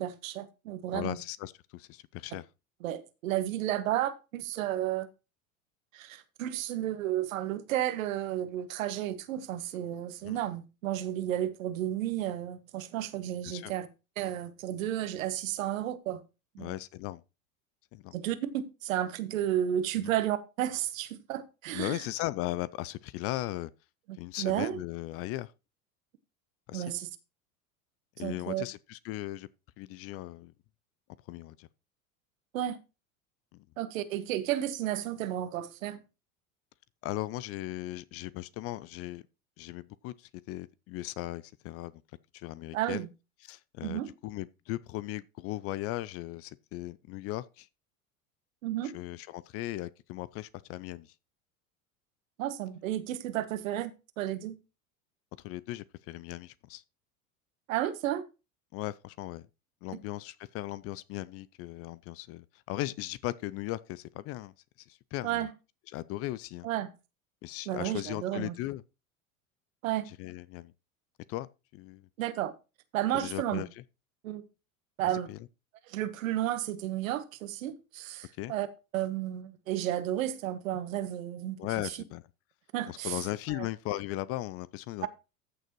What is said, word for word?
Super cher, mais Voilà, vraiment. c'est ça surtout, c'est super cher. Beh, la vie de là-bas, plus, heu, plus le enfin l'hôtel, heu, le trajet et tout, enfin c'est, heu, c'est Mmh. énorme. Moi, je voulais y aller pour deux nuits, heu, franchement, je crois que j'ai Bien sûr. j'étais arrivée, heu, pour deux j à six cents euros quoi. Ouais, c'est énorme, c'est énorme. deux nuits, c'est un prix que tu Mmh. peux aller en Grèce, tu vois? Bah, oui, c'est ça, bah bah, à ce prix-là, heu, Mmh. tu une Bah, semaine, oui. heu, ailleurs. Bah, Facile. c'est ç Et on donc va dire, heu c'est plus ce que je privilégie, heu, en premier on va dire. Ouais. Mmh. OK et que quelle destination tu aimerais encore faire? Alors moi j'ai j j'ai bah, justement, j'ai j'aimais beaucoup tout ce qui était USA et cetera, donc la culture Ah américaine. oui. Heu, Mmh du mh. coup, mes deux premiers gros voyages, heu, c'était New York. Mmh mh. Je je suis rentré et à quelques mois après, je suis parti à Miami. Ah ça m et qu'est-ce que tu as préféré entre les deux? Entre les deux, j'ai préféré Miami, je pense. Ah oui, c'est vrai? Ouais, franchement, ouais. L'ambiance je préfère l'ambiance Miami que ambiance, heu en vrai, je je dis pas que New York, heu, c'est pas bien, hein, c'est c'est super, Ouais. mais j'ai adoré aussi, hein. Ouais. Mais si Bah, à oui, j'ai choisir entre adoré les moi. deux je Ouais. dirais Miami. Et toi, tu D'accord. Bah, tu moi as déjà justement, voyagé mmh, dans bah, ces heu, pays-là? le plus loin, c'était New York aussi. OK. Hem et j'ai adoré, c'était un peu un rêve, heu, d'une petite Ouais, c'est fille. bah, on se croit dans un film, hein, une fois arrivé là-bas, on a l'impression d'être dans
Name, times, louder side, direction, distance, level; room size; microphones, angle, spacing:
voice 1, 0.0-1.2 2.8-5.1 5.9-13.9 14.2-16.2 16.5-16.7 18.1-22.0 24.1-24.8 26.7-27.1 28.2-28.6 32.5-32.8 33.8-36.0 42.7-43.1 43.8-44.1 48.6-48.9 52.4-54.6 57.7-58.2 65.2-65.5 66.6-66.9 67.7-68.5 69.8-70.1 72.2-72.5 72.9-73.6 74.2-74.4 75.0-75.3 75.9-78.7 78.9-81.7 82.7-83.2 83.5-83.7 85.0-85.1, right 12 dB, 65° right, 1.3 m, -32 dB
voice 2, 0.9-2.5 10.2-10.4 13.4-13.7 16.6-17.2 17.9-18.1 20.0-20.1 21.7-23.7 24.2-25.5 26.7-26.9 28.2-29.5 29.8-30.5 31.3-31.7 33.5-33.6 37.0-39.2 39.6-42.0 42.3-43.0 43.5-47.7 48.8-51.1 55.4-56.8 58.7-59.5 59.8-64.5 64.8-65.5 65.9-66.7 67.4-68.8 70.1-70.7 71.3-72.1 73.1-73.7 75.3-75.4 78.4-78.5 81.6-82.2 82.9-85.1, left 16 dB, 35° left, 0.4 m, -37 dB
14.0 x 6.6 x 3.0 m
figure-of-eight pair, 80°, 42 cm